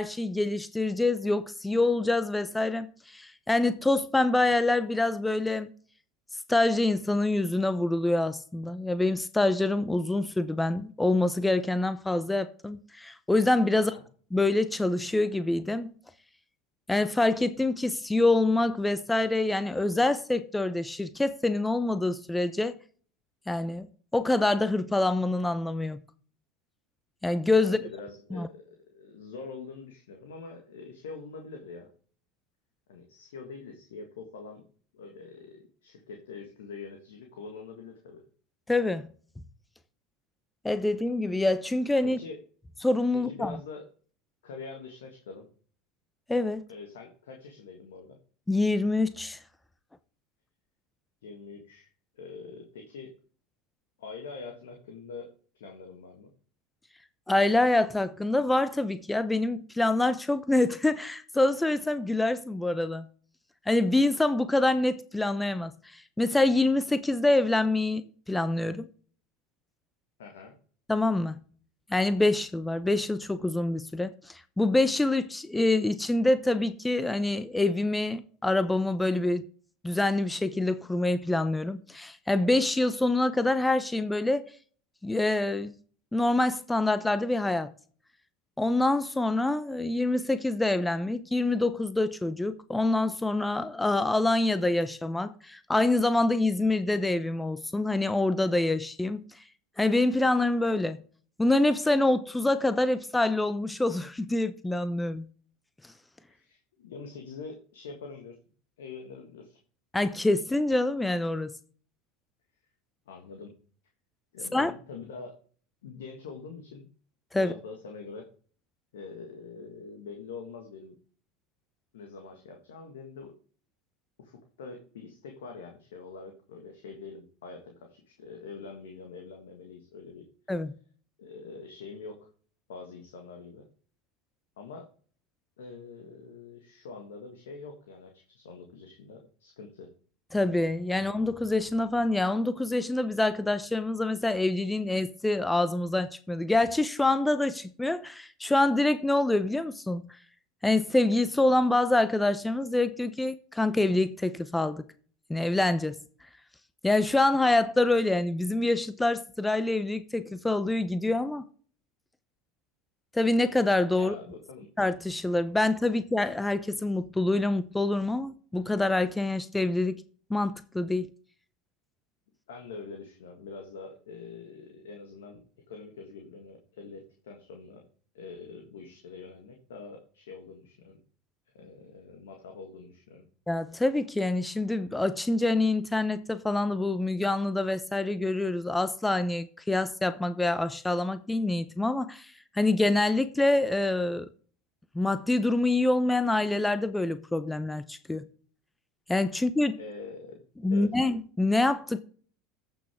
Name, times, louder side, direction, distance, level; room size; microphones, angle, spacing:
voice 1, 0.0-5.7 6.5-13.9 14.3-15.9 16.9-22.7 23.5-23.9 24.1-26.0 27.2-27.8 28.3-28.5 38.7-39.1 40.6-42.2 42.8-43.5 46.3-46.6 48.5-49.4 57.3-63.1 63.7-68.9 70.9-71.4 71.9-79.5 79.8-84.5 85.0-85.7 86.1-87.7 88.6-99.2 99.8-101.0 101.4-105.3 109.9-111.5 114.5-114.7 117.3-117.5 130.5-130.7 140.3-150.0 150.6-154.8 155.3-156.0 156.8-161.4 163.1-164.1 164.8-170.0 170.3-171.1 183.5-194.3 194.9-198.2 199.1-199.8 200.6-202.0, left 2 dB, 10° left, 0.7 m, -26 dB
voice 2, 27.6-31.9 32.9-34.6 34.9-38.2 42.0-42.4 43.1-43.9 44.4-45.5 46.7-48.2 51.2-51.9 52.2-53.1 54.0-55.3 55.6-56.3 70.2-70.6 106.3-108.4 108.8-109.6 113.1-113.5 114.3-115.4 115.8-116.9 117.3-118.3 118.9-121.0 121.9-123.4 124.2-130.3 131.2-132.3 132.7-133.7 134.6-134.9 135.6-139.9 164.0-164.7 172.5-175.4 175.7-177.8 178.1-181.0 181.5-183.3 199.8-200.4 200.7-200.9, left 4 dB, 80° left, 1.7 m, -44 dB
15.0 x 6.0 x 3.6 m
hypercardioid pair, 80°, 0 cm